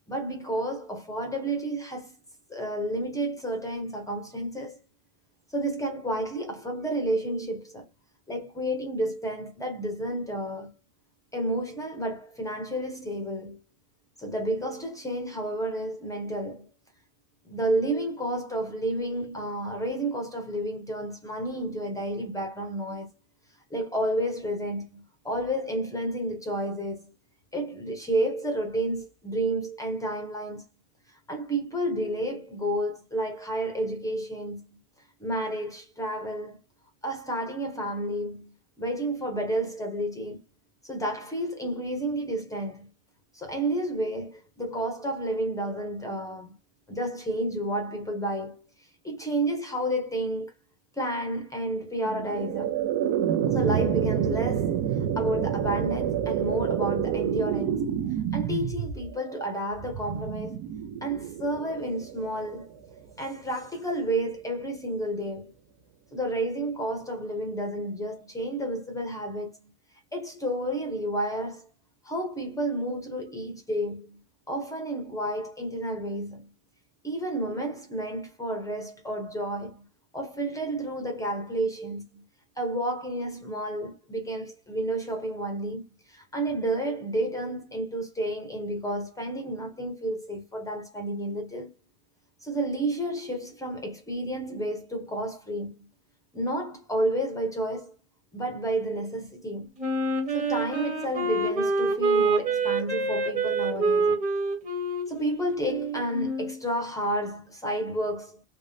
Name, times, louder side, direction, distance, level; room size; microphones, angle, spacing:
voice 1, 0.1-2.1 2.5-4.8 5.5-7.9 8.3-10.7 11.3-13.6 14.2-16.7 17.4-23.1 23.7-27.1 27.5-30.6 31.3-34.8 35.2-36.6 37.0-40.4 40.8-42.9 43.3-46.6 46.9-50.5 50.9-52.7 53.5-54.8 55.2-57.9 58.3-60.6 61.0-62.7 63.2-65.5 66.1-69.7 70.1-71.7 72.0-74.2 74.5-76.5 77.0-79.9 80.1-82.2 82.6-91.7 92.4-95.9 96.3-97.9 98.3-99.7 100.3-104.2 105.1-108.4, right 1 dB, 5° left, 0.8 m, -31 dB
sound 1, 52.0-63.1, right 9 dB, 45° right, 0.7 m, -29 dB
Wind instrument woodwind instrument, 99.8-106.6, right 3 dB, 15° right, 1.2 m, -27 dB
3.5 x 3.1 x 2.7 m
supercardioid pair, 150°, 48 cm